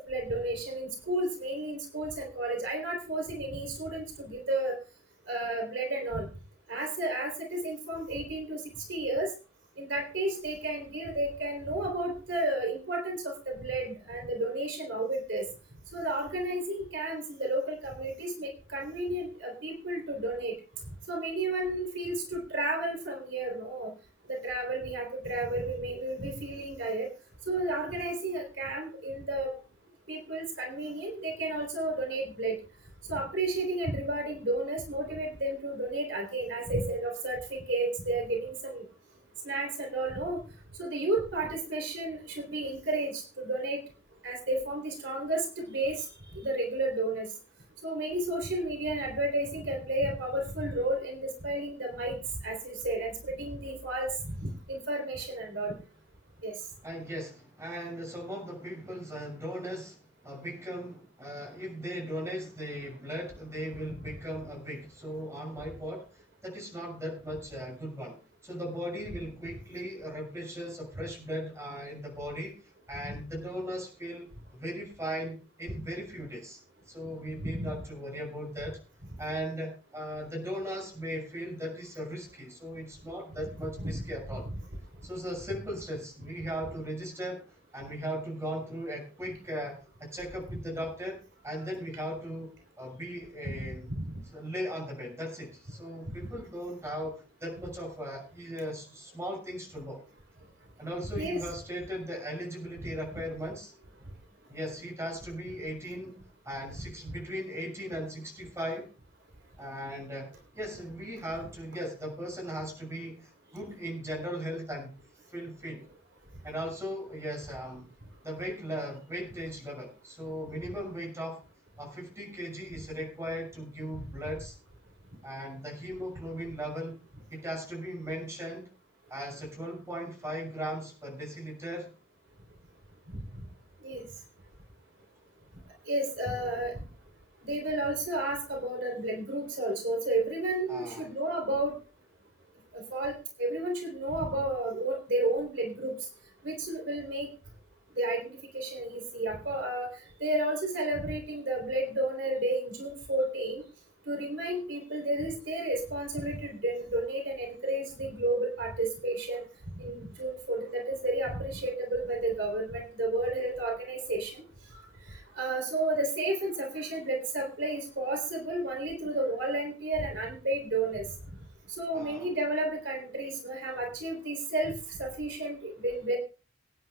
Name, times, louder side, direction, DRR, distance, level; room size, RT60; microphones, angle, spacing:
voice 1, 0.1-4.7 5.3-6.3 6.7-8.6 8.9-9.3 9.8-15.4 15.9-20.5 21.1-23.9 24.3-27.1 27.5-29.5 30.1-32.6 33.1-38.8 39.4-40.4 40.8-43.8 44.2-46.0 46.3-47.3 47.8-52.2 52.4-55.7 56.4-56.5 73.0-73.1 77.4-77.8 83.8-84.0 93.6-94.2 101.1-101.4 102.8-102.9 133.8-134.0 135.9-136.8 137.4-141.7 142.7-143.1 143.4-145.9 146.4-147.3 147.9-148.2 148.5-149.9 150.2-153.6 154.1-159.4 159.8-164.3 165.4-171.1 171.8-176.2, right 2 dB, 70° right, 2 dB, 3.3 m, -32 dB
voice 2, 56.8-72.6 72.9-76.6 76.9-78.8 79.2-84.5 85.0-87.4 87.7-93.9 94.3-100.0 100.8-103.7 104.5-106.2 106.4-108.9 109.6-114.9 115.3-115.8 116.4-117.9 118.2-121.4 121.8-124.6 125.2-127.0 127.3-128.7 129.1-131.9 140.7-141.1 171.9-172.3, equal, 15° right, 0 dB, 6.5 m, -38 dB
25.0 x 9.8 x 2.3 m, 0.33 s
head